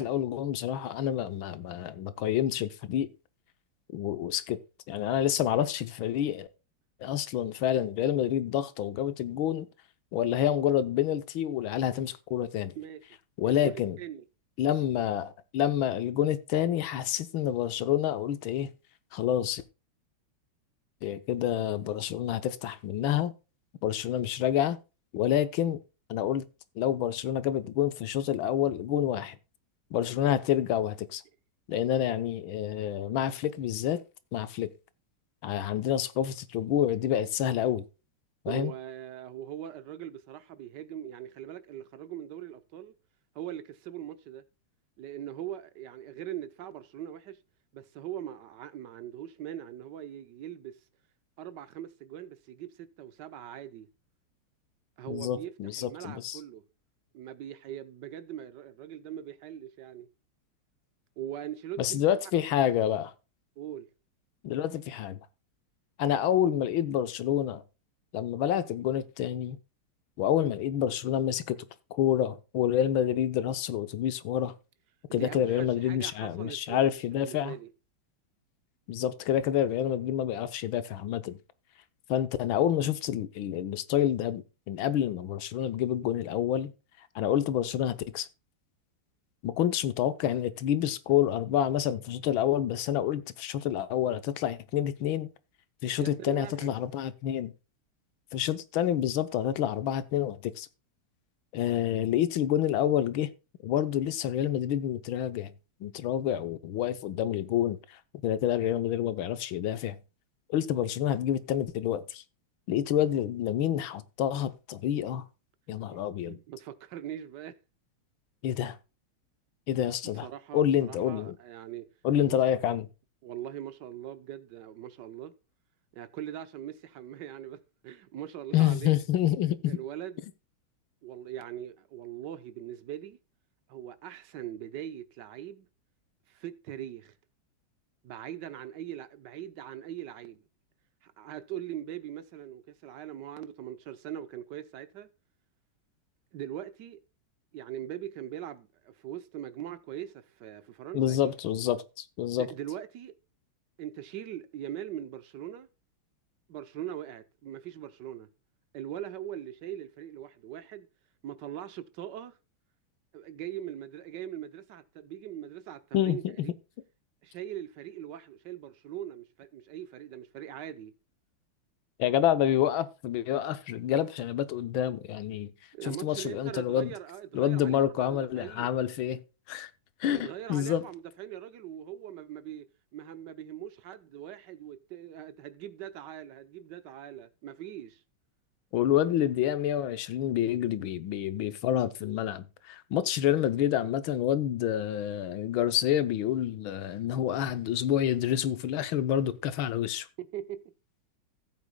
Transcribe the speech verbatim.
من اول جون بصراحه انا ما ما ما, ما قيمتش الفريق و- وسكت. يعني انا لسه ما اعرفش الفريق اصلا فعلا ريال مدريد ضغطه وجابت الجون، ولا هي مجرد بينالتي والعيال هتمسك الكوره تاني. ماشي. الجون ولكن التاني. لما لما الجون التاني حسيت ان برشلونه، قلت ايه، خلاص كده برشلونة هتفتح منها. برشلونة مش راجعة. ولكن أنا قلت لو برشلونة جابت جون في الشوط الأول، جون واحد، برشلونة هترجع وهتكسب. لأن أنا يعني آه، مع فليك بالذات، مع فليك ع- عندنا ثقافة الرجوع دي بقت سهلة أوي. هو فاهم؟ وهو الراجل بصراحة بيهاجم، يعني خلي بالك اللي خرجه من دوري الأبطال هو اللي كسبه الماتش ده. لأن هو يعني غير إن دفاع برشلونة وحش، بس هو ما, ع- ما عندهوش مانع إن هو ي- يلبس أربع خمس تجوان، بس يجيب ستة وسبعة عادي. هو بالظبط بيفتح بالظبط. الملعب بس كله. ما بيحي بجد، ما الر- الراجل ده ما بيحلش يعني. وأنشيلوتي بس دلوقتي بصراحة. في حاجة بقى. قول. دلوقتي في حاجة. أنا أول ما لقيت برشلونة، لما بلعت الجون التاني، واول ما لقيت برشلونه مسكت الكوره وريال مدريد رص الاتوبيس ورا، وكده دي كده ريال أوحش مدريد حاجة مش ع... حصلت مش في عارف الماتش بالنسبة يدافع. لي. بالظبط، كده كده ريال مدريد ما بيعرفش يدافع عامه. فانت انا اول ما شفت ال... ال... الستايل ده من قبل ما برشلونه تجيب الجون الاول، انا قلت برشلونه هتكسب. ما كنتش متوقع ان تجيب سكور أربعة مثلا في الشوط الأول، بس أنا قلت في الشوط الأول هتطلع اتنين اتنين، في الشوط جدا التاني هتطلع واحد. أربعة اتنين، في الشوط التاني بالظبط هتطلع أربعة اتنين وهتكسب. آه لقيت الجون الأول جه وبرضه لسه ريال مدريد متراجع متراجع وواقف قدام الجون، وكده كده ريال مدريد ما بيعرفش يدافع. قلت برشلونة هتجيب التامن دلوقتي. لقيت الواد لامين حطها بطريقة، يا نهار أبيض. ما تفكرنيش بقى. إيه ده؟ إيه ده يا اسطى ده؟ بصراحة قول لي أنت، قول بصراحة لي يعني. قول لي أنت بص، رأيك عنه. والله ما شاء الله بجد، ما شاء الله. يعني كل ده عشان ميسي حماه يعني بس. ما شاء الله عليه. الولد. والله يعني والله بالنسبة لي هو أحسن بداية لعيب في التاريخ. بعيدا عن أي لع... بعيد عن أي لعيب. هتقول لي مبابي مثلا وكأس العالم وهو عنده تمنتاشر سنة وكان كويس ساعتها. دلوقتي يعني مبابي كان بيلعب في وسط مجموعة كويسة في في فرنسا أكيد. بالظبط بالظبط د- بالظبط. دلوقتي انت شيل يامال من برشلونة. برشلونة وقعت، مفيش برشلونة. الولا هو اللي شايل الفريق لوحده. واحد ما طلعش بطاقة. جاي من المدرسة جاي من المدرسة على الت... بيجي من المدرسة على التمرين تقريبا. شايل الفريق لوحده، شايل برشلونة. مش ف... مش أي فريق، ده مش فريق عادي. يا جدع ده بيوقف بيوقف رجاله بشنبات قدامه يعني. شفت ماتش ماتش الانتر الانتر الواد اتغير اه اتغير الواد عليه ماركو أربع عمل مدافعين. عمل في ايه؟ اتغير عليه أربع بالظبط. مدافعين يا راجل، وهو ما ما, بي... ما, ما بيهموش حد. واحد والت... هت- هتجيب ده تعالى، هتجيب ده تعالى، مفيش. والواد اللي الدقيقه مية وعشرين بيجري بي بي بيفرهد في الملعب. ماتش ريال مدريد عامه، واد آه، جارسيا بيقول آه، ان هو قعد اسبوع يدرسه وفي الاخر برضه اتكفى على وشه.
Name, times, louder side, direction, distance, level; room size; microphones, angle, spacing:
voice 1, 0.0-3.1 3.9-4.6 4.9-6.5 7.0-9.7 10.1-12.7 13.4-14.0 14.6-18.7 19.1-19.6 21.0-23.3 23.8-24.8 25.1-25.8 26.1-26.4 26.8-29.4 29.9-31.2 31.7-34.0 34.3-34.7 35.4-37.8 38.4-38.7 55.1-56.4 61.8-63.1 64.4-65.2 66.0-67.6 68.1-69.6 70.2-71.6 71.9-74.5 75.1-77.5 78.9-81.4 82.1-86.7 87.1-88.3 89.4-95.3 95.8-97.5 98.3-100.7 101.5-103.3 103.6-105.5 105.8-110.0 110.5-112.2 112.7-115.2 115.7-116.4 118.4-118.8 119.7-120.3 120.5-121.4 122.0-122.9 128.5-129.8 150.9-152.5 165.9-166.3 172.0-175.5 175.8-176.9 177.3-179.2 179.5-179.7 180.0-180.8 188.7-200.1, left 11 dB, 70° left, 1.5 m, -28 dB
voice 2, 13.5-14.2 38.5-42.9 43.3-44.4 45.0-47.4 47.7-50.8 51.4-53.9 55.0-56.6 57.1-60.1 61.2-62.0 63.6-63.9 75.1-76.9 77.2-77.7 96.0-96.7 116.2-117.6 120.2-121.9 122.2-122.3 123.2-125.3 125.9-128.9 129.7-130.2 131.0-133.2 133.7-135.7 136.3-137.1 138.0-140.4 141.0-145.1 146.3-147.0 147.5-151.2 152.4-153.1 153.8-155.7 156.5-158.3 158.7-160.9 161.2-162.4 163.1-166.5 167.2-170.9 175.7-178.8 180.1-188.0 200.2-200.7, right 11 dB, 65° right, 1.2 m, -41 dB
15.5 x 8.2 x 2.2 m
omnidirectional pair, 2.4 m